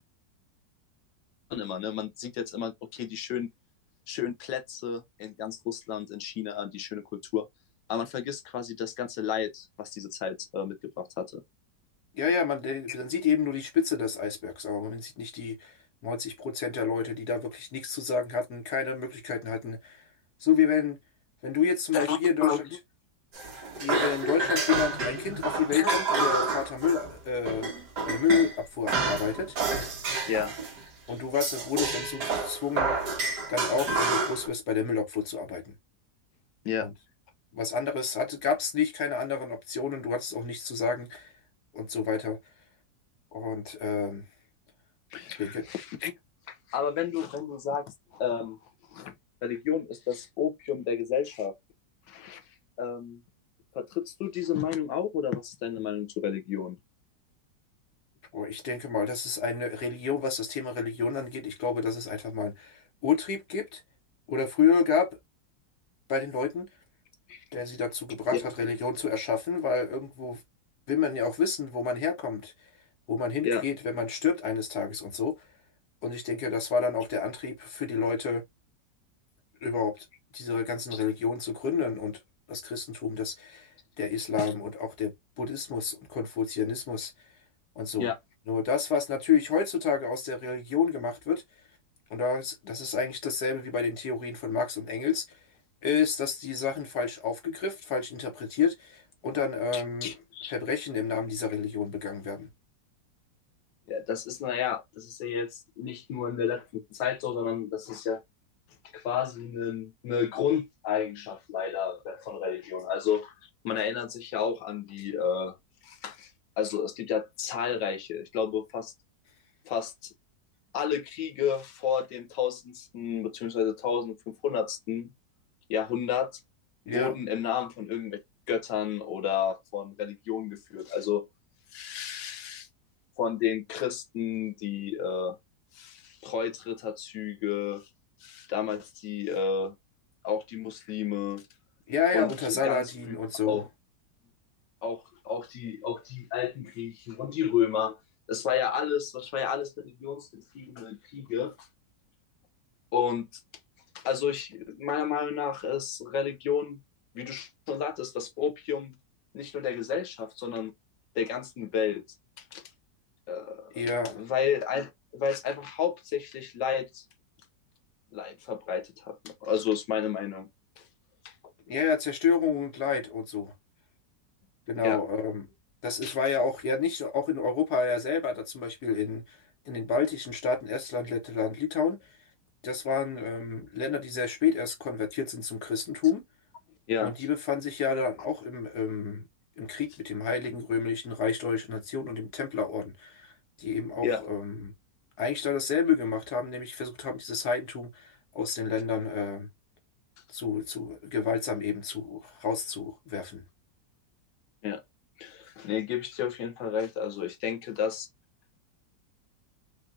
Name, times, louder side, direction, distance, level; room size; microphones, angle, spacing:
voice 1, 1.5-3.5 4.1-7.5 7.9-11.4 21.9-22.6 25.7-26.0 30.3-30.5 36.6-36.9 45.1-46.1 46.5-48.6 48.9-49.1 49.4-51.5 52.1-52.4 52.8-53.2 53.7-56.8 67.3-67.4 68.3-68.4 73.4-73.6 80.9-81.0 84.4-84.5 88.0-88.2 99.7-100.5 103.9-108.2 108.9-113.3 113.6-115.6 115.8-116.3 116.6-118.9 119.7-120.1 120.7-125.1 125.7-126.4 126.9-128.2 128.5-131.3 131.7-132.7 133.2-135.4 135.7-137.9 138.2-139.7 140.2-141.5 142.1-143.2 143.5-143.7 144.8-148.0 148.3-151.7 152.9-153.3 153.9-156.8 157.1-159.0 159.3-160.7 161.1-162.0 162.4-162.6 163.3-167.0 168.1-170.5 171.2-171.3 174.8-175.0 176.0-176.2 186.9-187.1 194.0-194.2 204.6-204.8 205.2-208.1, left 8 dB, 85° left, 1.4 m, -31 dB
voice 2, 12.1-15.7 16.0-20.0 20.4-21.0 21.4-22.6 23.8-27.7 28.0-29.6 31.1-32.9 33.5-35.7 36.8-36.9 37.5-41.3 41.7-42.4 43.3-44.2 45.4-45.6 58.3-63.8 64.3-65.1 66.1-66.7 67.5-70.4 70.9-72.5 73.1-75.3 76.0-78.4 79.6-80.0 80.3-82.2 82.5-83.7 84.0-87.1 87.8-88.1 88.5-91.4 92.1-95.2 95.8-100.1 100.5-102.5 126.9-127.1 141.9-143.6 163.7-164.2 171.7-173.5 174.7-175.5 175.8-179.4 179.7-182.0 182.6-186.2 187.0-189.3 189.6-193.3 193.6-194.7 195.2-199.5 200.3-203.4, left 6 dB, 65° left, 1.6 m, -29 dB
sound 1, 23.3-27.2 27.5-28.6 28.9-30.8 31.3-34.5, right 3 dB, 65° right, 2.0 m, -29 dB
4.9 x 2.5 x 2.7 m
omnidirectional pair, 1.9 m